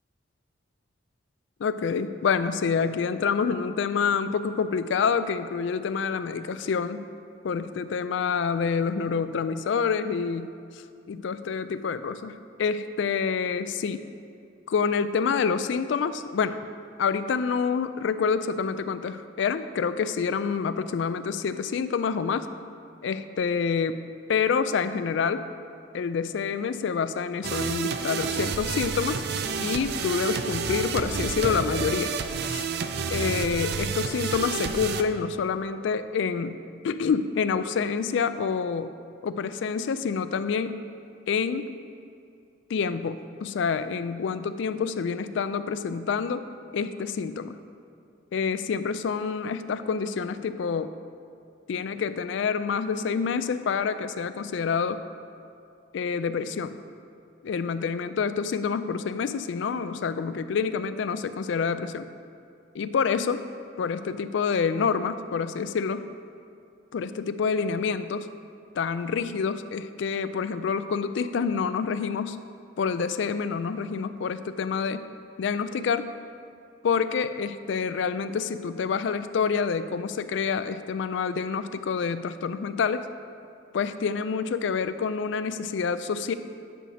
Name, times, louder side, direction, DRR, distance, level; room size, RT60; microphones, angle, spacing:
voice 1, 1.6-7.1 7.4-14.0 14.7-16.6 17.0-22.5 23.0-25.5 25.9-29.2 29.6-32.1 32.5-32.7 33.1-38.9 39.2-40.8 41.3-41.7 42.7-46.4 46.7-47.6 48.3-50.9 51.7-55.0 55.9-56.8 57.4-62.1 62.7-63.4 63.8-66.1 66.9-68.3 68.8-72.4 72.8-75.1 75.4-76.1 76.8-83.0 83.7-86.3, left 6 dB, 65° left, 12 dB, 0.3 m, -27 dB
happy loop, 27.4-35.0, right 5 dB, 55° right, 0.4 m, -29 dB
9.9 x 3.3 x 6.2 m, 2.5 s
head